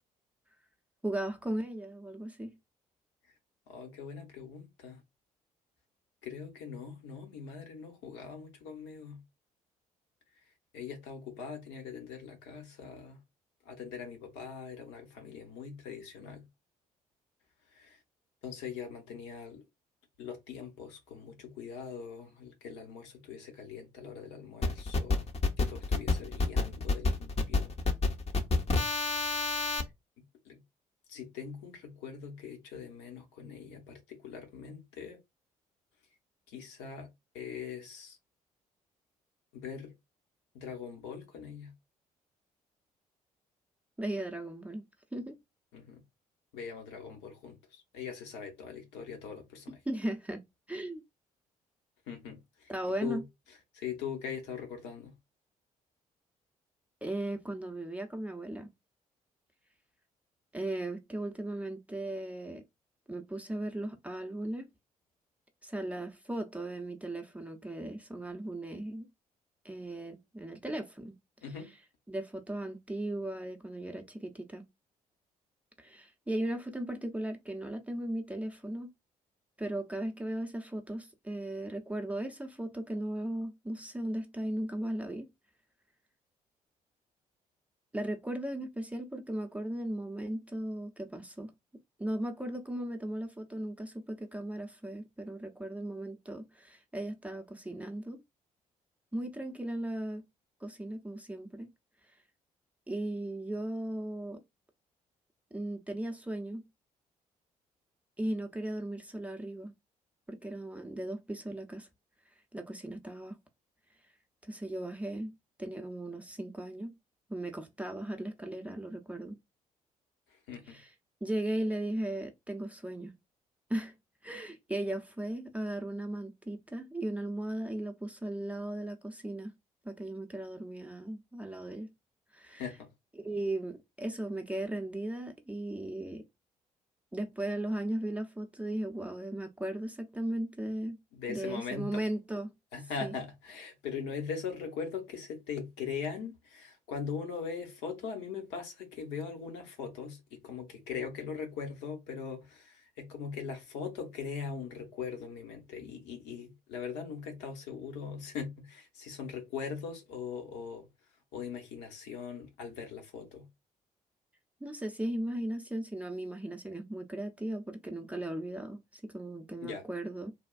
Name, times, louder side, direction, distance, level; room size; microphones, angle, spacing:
voice 1, 1.0-2.6 44.0-44.8 45.1-45.4 49.9-50.4 50.7-51.0 52.7-53.2 57.0-58.7 60.5-62.6 63.1-64.7 65.6-69.1 69.6-71.1 72.1-74.6 75.8-78.9 79.6-85.3 87.9-91.5 92.0-98.2 99.1-100.2 100.6-101.7 102.9-104.4 105.5-106.6 108.2-109.7 110.3-111.9 112.5-113.4 114.4-115.3 115.6-117.0 117.3-119.4 120.7-120.9 121.2-123.1 123.7-123.9 124.2-129.5 129.8-131.9 132.3-132.6 133.2-136.2 137.1-141.0 141.3-142.5 143.0-143.1 164.6-170.3, right 1 dB, 5° right, 0.6 m, -37 dB
voice 2, 3.7-5.0 6.2-9.2 10.7-13.2 13.6-16.4 17.7-18.0 18.4-19.6 20.2-25.2 25.6-27.7 29.6-29.7 30.4-30.6 31.1-35.2 36.5-37.1 37.3-38.2 39.5-39.9 40.5-41.7 45.7-46.0 46.5-49.8 52.1-52.7 53.0-53.2 53.7-55.1 71.4-71.7 120.5-120.8 132.6-132.9 141.1-142.0 142.7-160.9 161.3-163.5 169.6-169.8, left 6 dB, 65° left, 1.0 m, -41 dB
sound 1, 24.6-29.8, left 3 dB, 35° left, 0.8 m, -28 dB
3.4 x 2.2 x 2.4 m
figure-of-eight pair, 45°, 19 cm